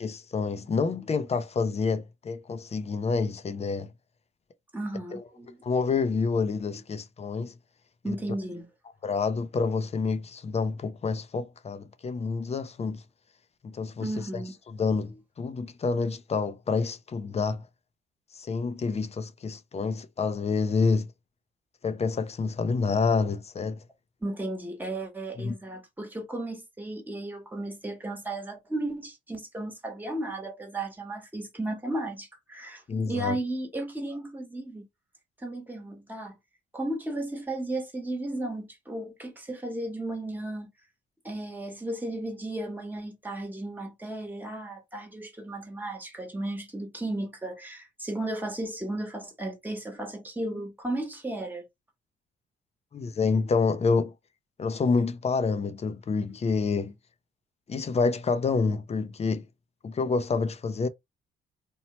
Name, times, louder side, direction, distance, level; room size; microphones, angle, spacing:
voice 1, 0.0-3.9 5.1-5.2 5.6-7.5 8.1-8.2 9.0-13.0 13.6-14.4 14.7-17.6 18.3-21.1 21.8-23.8 25.4-25.6 32.9-33.4 52.9-54.1 54.6-56.9 57.7-59.4 59.8-60.9, left 4 dB, 30° left, 0.5 m, -28 dB
voice 2, 4.7-5.6 8.0-8.7 14.0-14.5 24.2-34.8 35.4-36.3 36.7-40.7 41.2-51.6, right 1 dB, 10° right, 1.2 m, -34 dB
2.9 x 2.2 x 2.9 m
cardioid pair, 90°, 20 cm